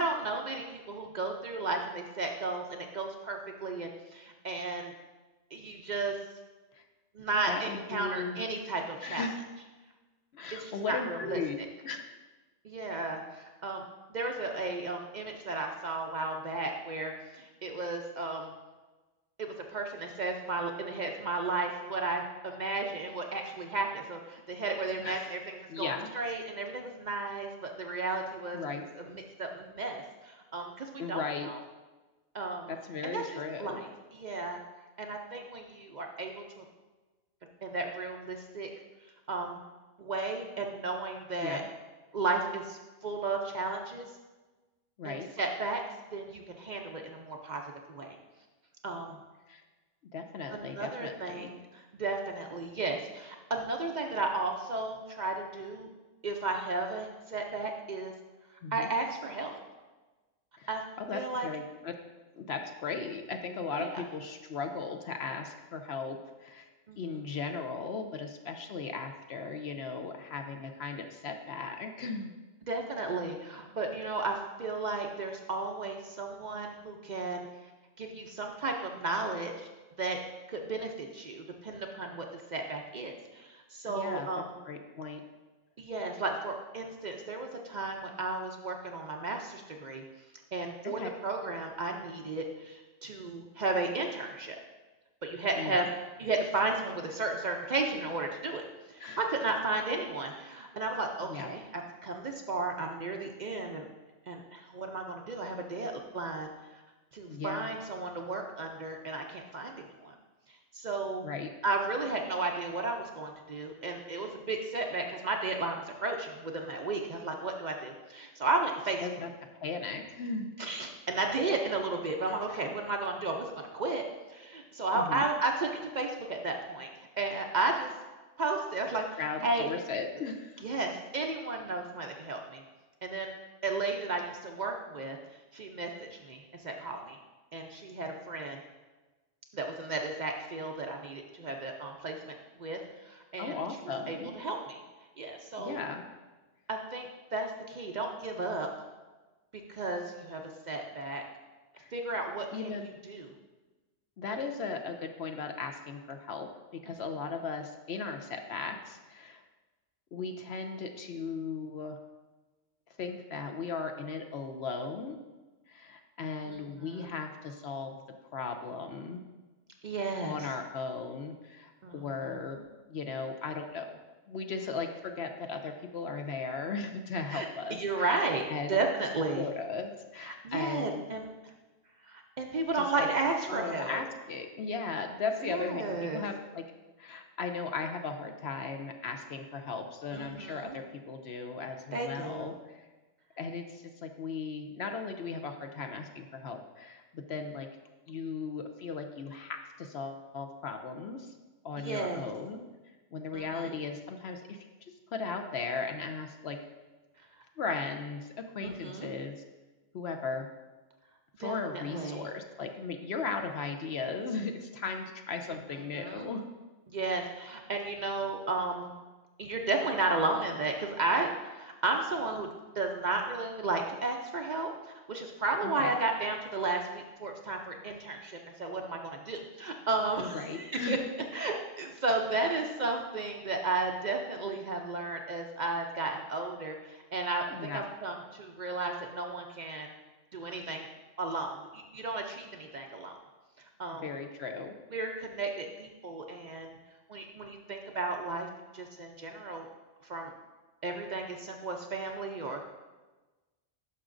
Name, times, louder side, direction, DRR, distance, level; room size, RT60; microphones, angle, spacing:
voice 1, 0.0-4.9 5.5-6.2 7.1-9.3 10.5-11.4 12.6-13.8 14.1-18.5 19.4-28.6 29.0-31.6 32.3-32.7 33.0-34.6 35.0-36.6 37.6-38.7 39.3-39.6 40.0-41.6 42.1-44.0 45.0-45.8 46.1-47.6 47.9-48.2 48.8-49.2 50.5-55.9 56.2-58.1 58.7-59.6 60.7-60.8 61.1-61.5 63.8-64.0 66.9-67.0 72.7-77.4 78.0-79.7 80.0-80.2 80.5-84.4 85.8-90.0 90.5-94.6 95.2-95.9 96.2-103.8 104.3-106.5 107.1-110.1 110.7-111.3 111.6-119.0 120.6-124.0 124.3-127.9 128.4-129.7 130.6-132.6 133.0-133.3 133.6-135.2 135.5-137.2 137.5-138.6 139.5-143.6 144.1-144.8 145.2-145.8 146.7-148.7 149.5-151.2 151.9-153.3 156.9-157.0 166.5-167.1 169.8-170.4 171.8-172.1 172.5-172.6 177.3-179.4 180.2-181.2 182.0-184.0 185.4-186.2 190.1-190.8 191.9-192.5 201.8-202.3 203.3-203.7 208.6-209.1 211.4-212.2 215.5-216.3 216.9-218.9 219.4-231.0 231.3-239.9 240.3-240.9 241.2-243.2 243.8-244.1 244.9-246.7 247.1-248.5 248.7-249.7 250.0-250.3 250.8-252.6, right 3 dB, 50° right, 3 dB, 0.6 m, -34 dB
voice 2, 7.5-8.4 9.0-9.4 10.3-11.6 11.8-12.0 25.0-25.3 25.7-26.1 28.5-28.8 31.0-31.5 32.7-33.8 41.4-41.7 45.0-45.3 49.5-49.6 50.1-51.6 58.6-58.9 60.6-60.7 61.0-61.9 62.4-66.7 67.0-72.3 83.9-85.2 90.8-91.1 95.6-95.9 99.0-99.2 101.2-101.5 107.3-107.7 111.2-111.5 119.0-119.3 119.6-120.5 122.5-122.6 124.9-125.3 129.2-130.6 143.4-144.3 145.6-146.0 151.8-151.9 152.5-152.9 154.2-159.4 160.1-162.0 163.0-165.1 165.7-168.0 168.3-169.2 170.2-172.6 172.9-174.0 174.3-178.8 179.3-181.1 182.7-183.1 183.5-186.6 187.0-192.9 193.4-197.7 198.1-201.3 201.6-202.6 203.1-204.6 205.1-206.6 207.6-208.3 208.5-209.4 209.9-210.5 211.4-216.4 225.6-225.9 230.2-231.0 232.3-232.4 237.5-237.8 243.9-244.7, left 5 dB, 60° left, 5 dB, 0.8 m, -37 dB
11.0 x 6.0 x 2.6 m, 1.2 s
omnidirectional pair, 1.3 m